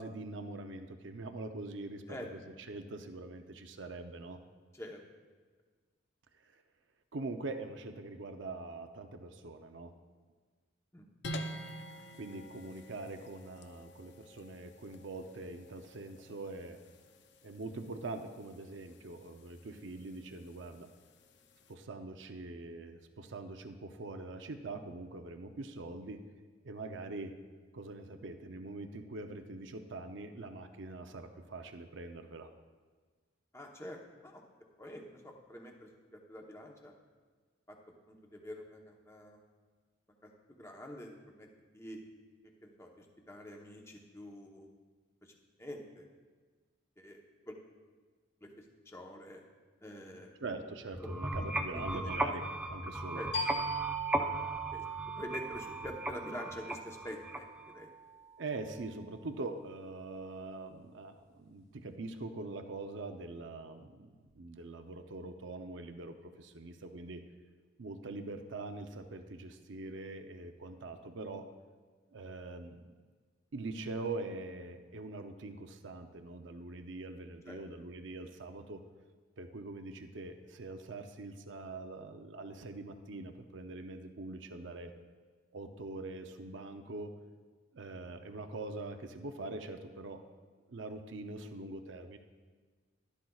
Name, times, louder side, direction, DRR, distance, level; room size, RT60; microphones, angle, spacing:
voice 1, 0.0-4.4 6.4-6.6 7.1-9.9 12.2-16.8 17.4-20.9 21.7-26.2 26.6-27.3 27.7-32.5 50.4-53.2 58.4-67.2 67.8-71.5 72.1-73.0 73.5-78.8 79.4-84.9 85.5-87.1 87.7-90.2 90.7-92.2, right 2 dB, 65° right, 7 dB, 0.6 m, -43 dB
sound 1, 11.2-21.7, equal, 55° left, 0.6 m, -49 dB
voice 2, 33.5-34.4 34.8-36.9 37.7-37.8 38.1-39.4 40.2-40.3 40.6-41.5 41.7-42.0 42.6-44.7 45.2-46.1 47.0-47.2 47.5-47.6 48.4-49.4 49.8-50.3 51.4-52.1 53.1-53.3 54.7-54.8 55.2-57.4 57.7-57.9 77.5-77.6, equal, 15° left, 1 dB, 0.9 m, -46 dB
sound 2, 50.9-57.7, right 1 dB, 5° right, 0.4 m, -37 dB
sound 3, 53.3-58.6, right 4 dB, 75° left, 2.5 m, -40 dB
12.0 x 11.5 x 2.4 m, 1.5 s
head